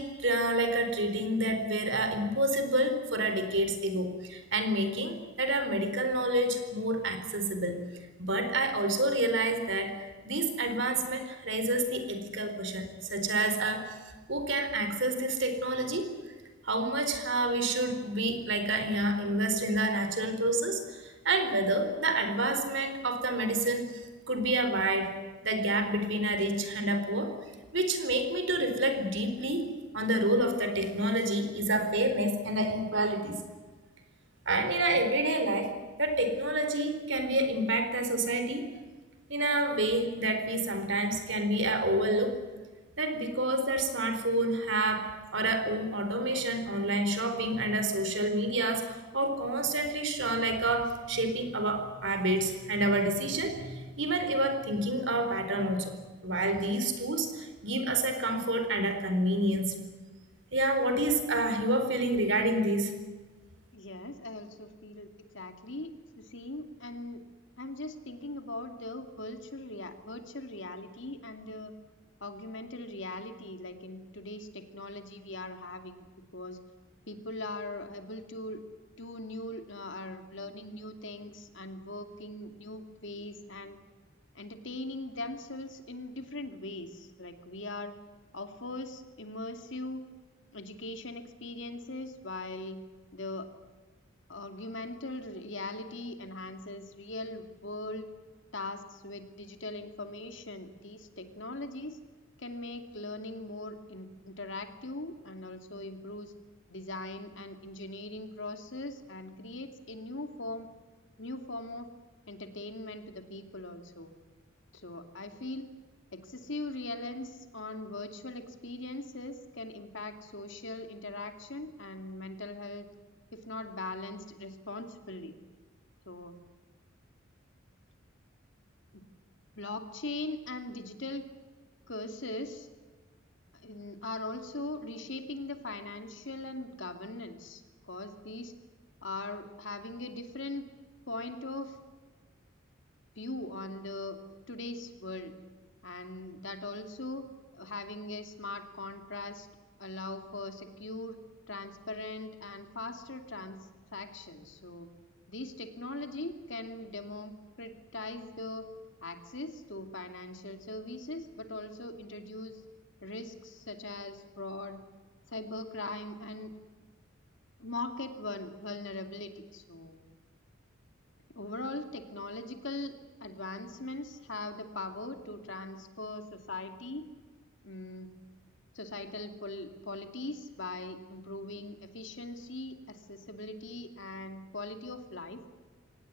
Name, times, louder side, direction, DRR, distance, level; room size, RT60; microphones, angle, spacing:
voice 1, 0.0-7.8 8.2-14.0 14.3-16.1 16.6-23.8 24.3-25.1 25.4-27.4 27.7-29.6 29.9-33.4 34.5-38.7 39.3-42.4 43.0-56.0 56.2-59.7 60.5-62.9, right 1 dB, 65° right, 7 dB, 4.4 m, -29 dB
voice 2, 63.7-67.2 67.6-71.7 72.2-76.0 76.3-76.6 77.1-78.6 79.0-83.8 84.3-88.0 88.3-90.0 90.5-92.8 93.1-93.5 94.3-98.1 98.5-102.0 102.4-106.3 106.7-110.7 111.2-111.9 112.3-114.1 114.7-115.7 116.1-122.9 123.3-125.3 126.1-126.4 129.6-131.3 131.9-132.7 133.6-138.5 139.0-140.7 141.1-141.8 143.2-144.2 144.5-145.3 145.8-147.2 147.5-149.5 149.8-151.2 151.5-153.6 153.9-154.9 155.3-158.7 159.0-162.6 163.0-164.8 165.3-166.5 167.6-170.0 171.4-172.9 173.2-177.0 177.6-178.1 178.7-185.4, left 2 dB, 65° left, 8 dB, 2.6 m, -40 dB
24.5 x 19.0 x 9.7 m, 1.4 s
head